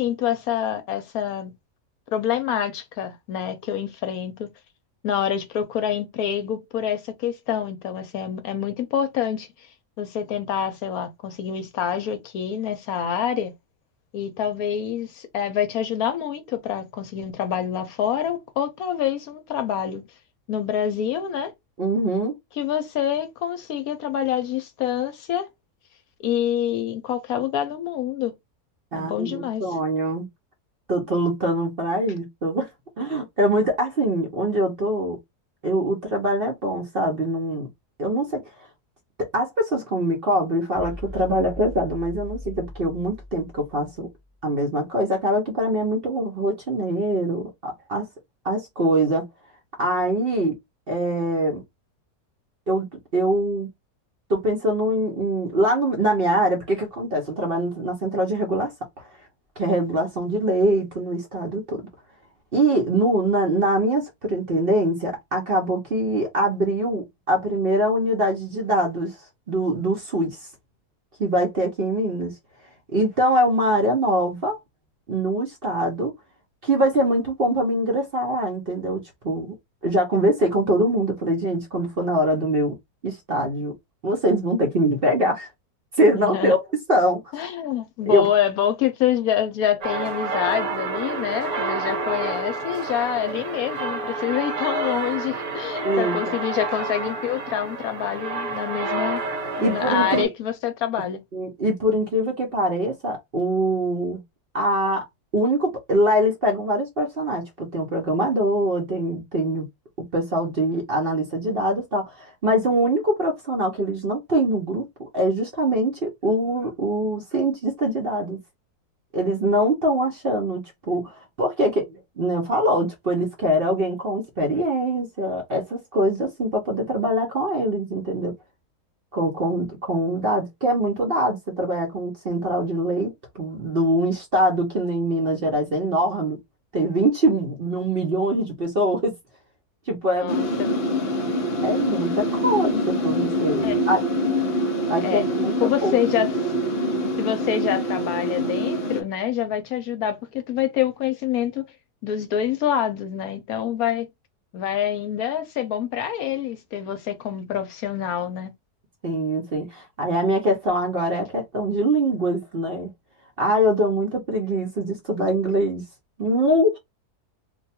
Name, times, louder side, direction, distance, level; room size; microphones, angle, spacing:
voice 1, 0.0-1.5 2.1-4.5 5.0-9.5 10.0-13.5 14.1-20.0 20.5-21.5 22.6-25.5 26.2-28.3 28.9-29.7 86.1-86.6 87.3-99.2 99.6-101.2 140.1-140.7 143.6-143.8 145.0-145.3 145.6-146.5 147.2-151.6 152.0-154.1 154.5-158.5, left 10 dB, 70° left, 1.0 m, -26 dB
voice 2, 21.8-22.3 28.9-30.3 30.9-32.7 33.0-35.2 35.6-37.7 38.0-38.4 39.3-44.1 44.4-48.1 48.4-49.3 49.8-50.5 50.9-51.6 52.7-52.9 53.1-53.7 54.3-58.7 59.6-61.8 62.5-69.2 69.5-70.3 71.2-72.3 72.9-74.6 75.1-76.1 76.6-79.5 79.8-82.7 83.0-83.7 84.0-85.5 86.0-86.6 86.9-87.2 88.1-88.3 95.8-96.2 99.6-100.3 101.3-104.2 104.5-105.0 105.3-109.7 110.1-118.4 119.1-128.3 129.1-136.4 136.7-139.1 139.9-140.5 141.6-144.0 144.9-145.6 145.8-146.0 159.0-162.9 163.4-165.8 166.2-166.8, right 1 dB, 45° right, 0.8 m, -23 dB
sound 1, 40.7-44.2, left 2 dB, 25° right, 0.4 m, -39 dB
sound 2, 89.8-100.2, right 3 dB, 65° right, 1.1 m, -29 dB
sound 3, 140.3-149.0, equal, 45° left, 0.9 m, -25 dB
2.7 x 2.3 x 4.1 m
omnidirectional pair, 1.7 m